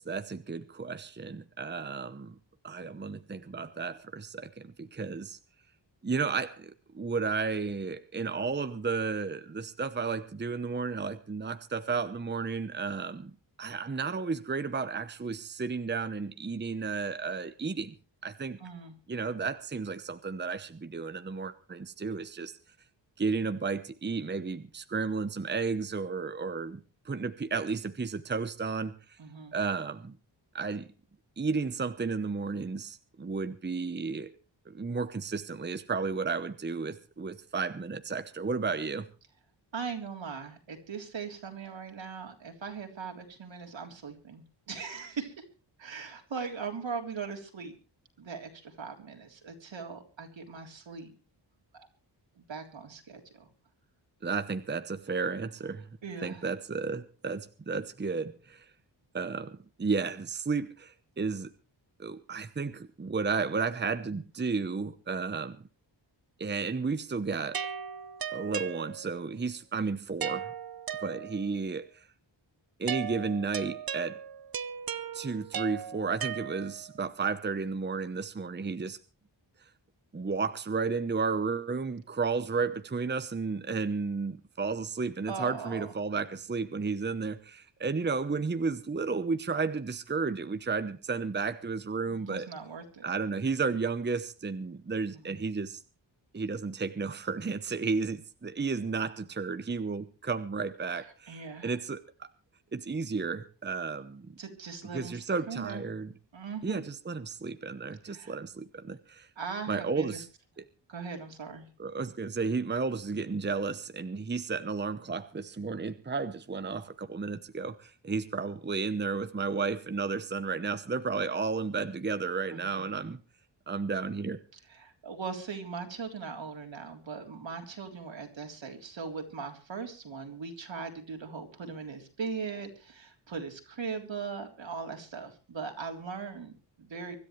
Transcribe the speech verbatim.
That's a good question. Um, I I'm gonna think about that for a second because, you know, I would I in all of the the stuff I like to do in the morning, I like to knock stuff out in the morning. Um, I, I'm not always great about actually sitting down and eating. Uh, uh, eating. I think Mm. you know that seems like something that I should be doing in the mornings too. Is just getting a bite to eat, maybe scrambling some eggs or or putting a, pie- at least a piece of toast on. Mhm. Um, I eating something in the mornings would be more consistently is probably what I would do with with five minutes extra. What about you? I ain't gonna lie. At this stage I'm in right now, if I had five extra minutes, I'm sleeping. Like, I'm probably gonna sleep that extra five minutes until I get my sleep back on schedule. I think that's a fair answer. I Yeah. think that's a that's that's good. Um, yeah, sleep is. I think what I what I've had to do, um, and we've still got a little one, so he's I mean four, but he any given night at two, three, four. I think it was about five thirty in the morning this morning. He just walks right into our room, crawls right between us, and and falls asleep. And it's hard for me to Oh. fall back asleep when he's in there. And you know, when he was little, we tried to discourage it. We tried to send him back to his room, It's but not worth it. I don't know. He's our youngest, and there's and he just he doesn't take no for an answer. He's he is not deterred. He will come right back, Yeah. and it's it's easier um, To just let because him you're so sleep in there. tired. Yeah, Mhm. just let him sleep in there. Just let him sleep in there. I My have been oldest, Go ahead, I'm sorry. I was gonna say he, my oldest is getting jealous, and he set an alarm clock this morning. It probably just went off a couple minutes ago, and he's probably in there with my wife and other son right now. So they're probably all in bed together right now, and Mhm. I'm I'm down here. Well, see, my children are older now, but my children were at that stage. So with my first one, we tried to do the whole put him in his bed, put his crib up, and all that stuff. But I learned very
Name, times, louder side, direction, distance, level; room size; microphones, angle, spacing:
voice 1, 0.0-2.4 2.6-5.4 6.0-17.9 18.2-18.6 19.1-22.6 23.2-29.2 29.5-30.2 30.5-30.9 31.4-34.3 34.7-39.1 54.2-55.9 56.2-58.6 59.1-61.5 62.0-65.6 66.4-67.6 68.3-70.5 71.0-72.1 72.8-74.2 75.1-79.0 80.1-92.5 93.0-95.8 96.3-102.3 102.7-104.4 104.9-106.1 106.6-109.3 109.7-110.3 110.6-110.7 111.8-123.2 123.7-124.4, right 4 dB, 25° right, 0.9 m, -33 dB
voice 2, 18.6-18.9 29.2-29.6 39.7-45.4 45.8-47.7 48.2-51.1 51.7-51.9 52.4-53.5 56.0-56.4 85.3-85.9 92.1-93.1 95.1-95.4 101.3-101.7 104.4-105.8 106.3-106.8 108.0-108.4 109.4-110.2 110.9-111.7 122.5-122.8 124.7-137.2, right 5 dB, 75° right, 3.6 m, -40 dB
sound 1, 67.5-69.3 70.2-71.6 72.9-77.0, right 8 dB, 50° right, 0.8 m, -37 dB
24.5 x 13.5 x 3.2 m
wide cardioid pair, 160°, 45 cm